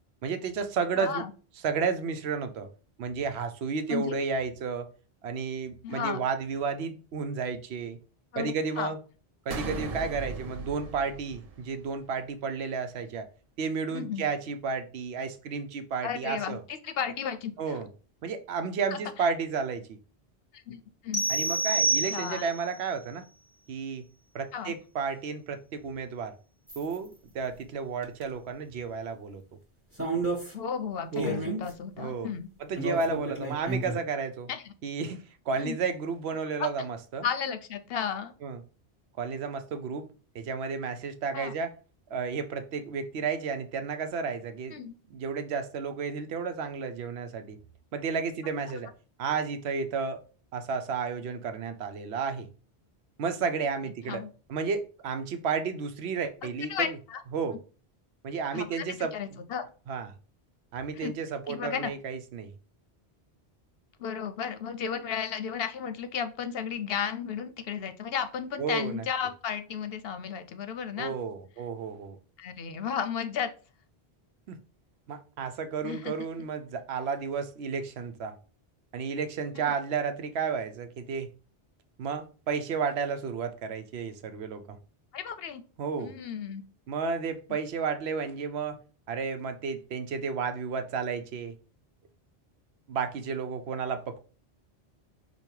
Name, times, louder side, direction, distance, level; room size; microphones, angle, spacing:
voice 1, 0.2-1.3 1.6-2.7 3.0-4.9 5.2-8.0 8.4-9.0 9.5-13.3 13.6-16.6 17.6-17.9 18.2-20.0 21.3-23.2 23.7-24.1 24.3-26.4 26.8-29.4 31.1-31.4 32.0-32.3 32.6-34.5 34.8-37.3 38.4-38.6 39.2-40.1 40.3-41.7 42.1-44.8 45.1-47.6 47.9-48.9 49.2-50.2 50.5-52.5 53.2-54.2 54.5-57.0 57.3-57.6 58.2-59.4 59.9-60.1 60.7-62.5 68.6-69.0 71.0-72.2 74.5-74.6 75.1-78.4 78.9-81.3 82.0-84.8 85.8-86.1 86.9-88.8 89.1-91.6 92.9-94.2, right 5 dB, 75° right, 0.9 m, -32 dB
voice 2, 1.0-1.3 3.9-4.2 5.8-6.2 8.3-8.9 13.9-14.2 16.0-17.8 18.9-19.0 20.7-21.3 22.1-22.5 24.5-24.7 30.5-32.5 34.5-34.7 35.5-35.8 36.6-36.7 37.2-38.4 41.3-41.5 44.7-44.9 54.1-54.3 56.7-57.2 58.5-58.8 59.1-59.6 60.9-61.1 61.5-61.9 64.0-71.1 72.4-73.5 75.8-76.1 79.5-79.7 85.1-85.6 86.0-86.6, left 7 dB, 70° left, 0.8 m, -34 dB
sound 1, 9.5-12.1, right 3 dB, 40° right, 0.6 m, -37 dB
sound 2, 21.1-22.7, right 3 dB, 35° left, 0.9 m, -27 dB
sound 3, 26.7-27.0 28.0-28.2 30.0-30.5 31.1-31.7 32.8-34.0, right 2 dB, 15° right, 1.2 m, -31 dB
5.1 x 2.3 x 4.5 m
omnidirectional pair, 1.1 m